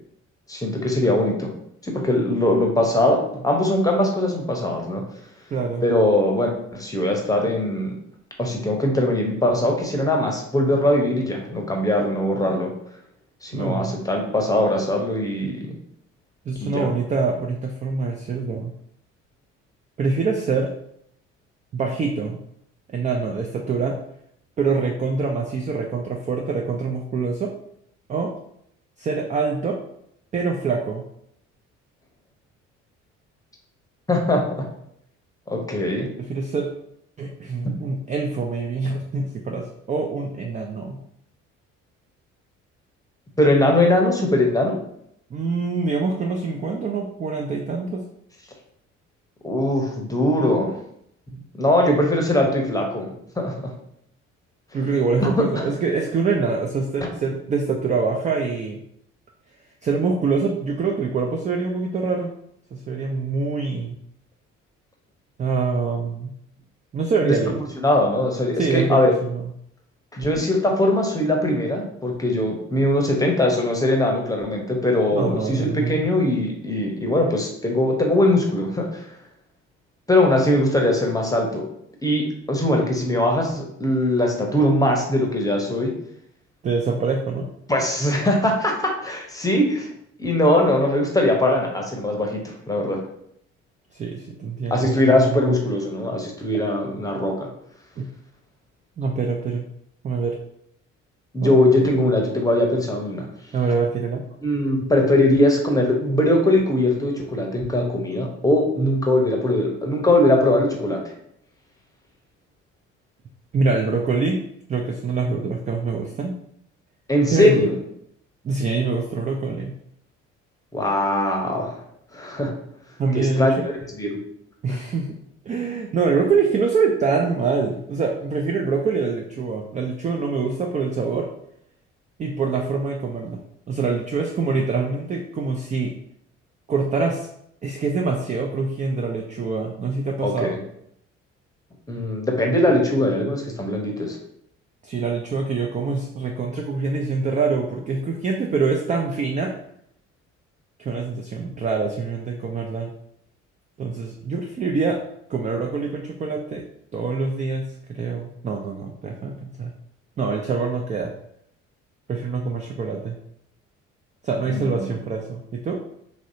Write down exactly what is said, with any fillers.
Siento que sería bonito. Sí, porque lo, lo pasado, ambos son, ambas cosas son pasadas, ¿no? Claro. Pero bueno, si voy a estar en, o si tengo que intervenir en mi pasado, quisiera nada más volverlo a vivir y ya, no cambiarlo, no borrarlo, sino Claro. aceptar el pasado, abrazarlo y, Es y una ya. bonita, bonita forma de decirlo. ¿Prefieres ser bajito, enano de estatura, pero recontra macizo, recontra fuerte, recontra musculoso? ¿O ser alto, pero flaco? Ok. ¿Prefieres ser un elfo, maybe? Si fueras, o un enano. Pero enano, enano, súper enano. Mm, digamos que unos cincuenta, unos cuarenta y tantos. Uf, duro. No, yo prefiero ser alto y flaco. Creo que igual estoy con- Es que, es que un enano, o sea, ser, ser de estatura baja y ser musculoso, yo creo que el cuerpo se vería un poquito raro. O sea, se vería muy... ah, no se vería bien. Desproporcionado, ¿no? O sea, es Sí, que, a ver, desproporcionado. yo de cierta forma soy la primera, porque yo mido unos setenta, eso no es ser enano, claramente, No, pero no, sí soy no, no. pequeño y, y, y bueno, pues tengo, tengo buen músculo. Pero aún así me gustaría ser más alto. Y, o sea, bueno, que si me bajas la estatura más de lo que ya soy, Te desaparezco, ¿no? pues sí, y no, no, no me gustaría para nada ser más bajito, la verdad. Sí, sí, te Así entiendo. estuviera súper musculoso, ¿no? Así estuviera una roca. No, pero, pero, a ver. Yo, yo tengo una, yo tengo, había pensado en una. A ver, a ver, tírala. Mm, ¿Preferirías comer brócoli cubierto de chocolate en cada comida o nunca volver a probar, nunca volver a probar el chocolate? Mira, el brócoli, creo que es una de las verduras que más me gustan. ¿En serio? Pero, sí, a mí me gusta el brócoli. ¡Wow! ¡Qué Porque el extraño cho- eres, Diego! No, el brócoli es que no sabe tan mal. O sea, prefiero el brócoli a la lechuga. La lechuga no me gusta por el sabor y por la forma de comerla. O sea, la lechuga es como literalmente como si cortaras. Es que es demasiado crujiente la lechuga. No sé si te ha Ok. pasado. Mm, depende de la lechuga, hay algunas que están blanditas. Sí, la lechuga que yo como es recontra crujiente y se siente raro porque es crujiente, pero es tan fina que una sensación rara simplemente comerla. Entonces, yo preferiría comer brócoli con chocolate todos los días, creo. No, no, no, déjame pensar. No, el sabor no queda. Prefiero no comer chocolate. O sea, no hay salvación Mm, para eso. ¿Y tú?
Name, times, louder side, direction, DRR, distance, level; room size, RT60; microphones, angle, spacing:
voice 1, 0.5-1.5 1.8-5.0 5.8-7.9 8.4-12.7 13.4-15.7 16.6-16.9 34.1-34.7 35.5-36.1 37.6-37.8 43.4-44.8 49.4-50.7 51.3-53.1 53.4-53.7 55.2-55.3 55.5-55.7 57.0-57.1 67.2-67.4 67.7-69.1 70.1-79.1 80.1-81.7 82.0-85.9 87.7-89.9 90.2-93.0 94.7-97.5 101.3-103.3 104.4-111.0 117.1-117.7 120.7-121.8 122.1-122.5 123.1-124.2 124.7-124.8 140.2-140.6 141.9-144.2 164.5-165.0, left 1 dB, 10° left, 1 dB, 0.8 m, -21 dB
voice 2, 5.5-5.8 13.5-13.9 16.5-18.7 20.0-20.7 21.7-22.4 22.9-24.0 24.6-27.5 28.1-28.3 29.0-29.8 30.3-31.0 36.2-36.7 37.2-41.0 45.3-48.0 54.7-58.8 59.8-62.3 62.7-64.0 65.4-66.3 66.9-67.6 68.5-69.5 75.1-76.1 86.6-87.5 93.9-95.5 98.0-98.1 99.0-99.6 100.0-100.4 101.4-101.5 101.8-102.1 103.5-104.2 113.5-114.4 114.7-116.4 117.3-117.6 118.4-119.8 123.0-123.7 124.6-125.2 125.5-131.3 132.2-133.4 133.7-136.0 136.7-137.3 137.6-140.6 144.8-149.5 150.8-152.9 153.8-155.0 155.3-156.6 156.9-159.7 160.2-161.1 162.1-163.2 164.2-165.8, right 4 dB, 20° right, 1 dB, 0.3 m, -25 dB
3.0 x 2.7 x 2.6 m, 0.72 s
figure-of-eight pair, 50°, 37 cm